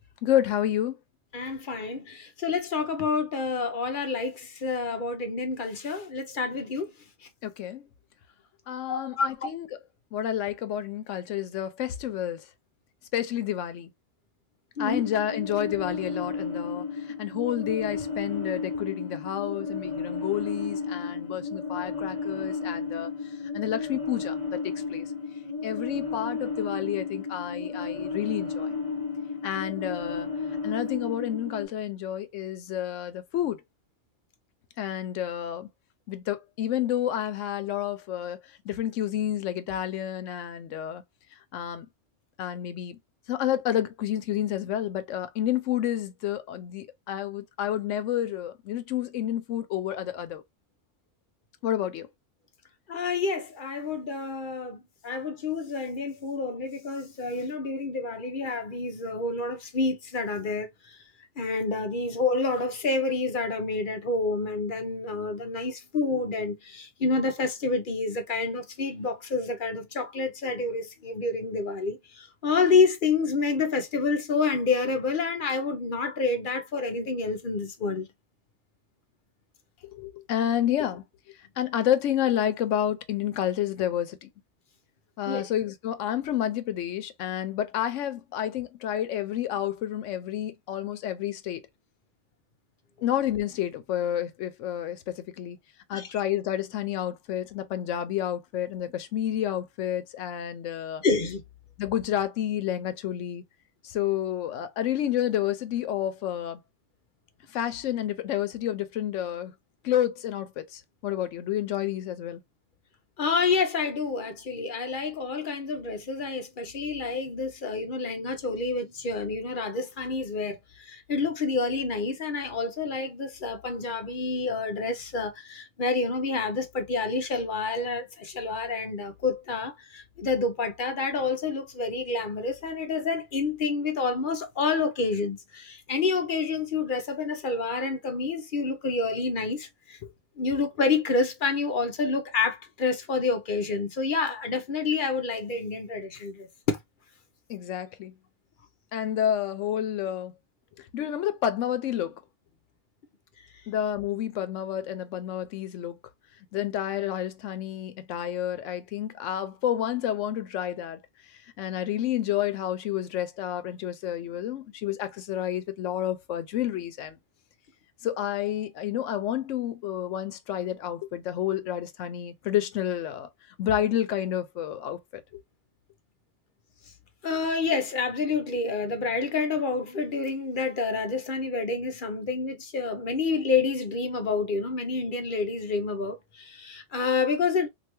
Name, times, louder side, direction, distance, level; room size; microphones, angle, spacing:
voice 1, 0.2-1.0 7.4-7.9 8.7-9.7 10.1-12.4 13.1-13.9 14.8-23.1 23.5-24.6 24.9-25.1 25.6-28.7 29.4-30.3 30.6-33.6 34.8-35.7 36.1-38.4 38.6-41.0 41.5-41.9 42.4-43.0 43.3-50.4 51.6-52.1 79.9-81.0 81.6-84.3 85.2-91.6 93.0-95.6 95.9-101.0 101.8-103.4 103.8-106.6 107.5-109.5 109.8-112.4 147.5-148.1 148.9-150.3 150.8-152.1 153.7-156.0 156.5-161.0 161.6-167.2 168.0-173.3 173.6-175.2, left 11 dB, 90° left, 1.0 m, -30 dB
voice 2, 1.3-6.9 8.9-9.3 14.8-15.0 52.9-54.8 55.0-60.7 61.4-78.1 85.3-85.5 95.9-96.1 101.0-101.4 113.2-140.0 140.4-146.8 177.2-187.7, left 4 dB, 55° left, 0.7 m, -28 dB
sound 1, 14.9-31.7, left 5 dB, 5° right, 1.8 m, -33 dB
3.3 x 2.6 x 2.9 m
omnidirectional pair, 1.2 m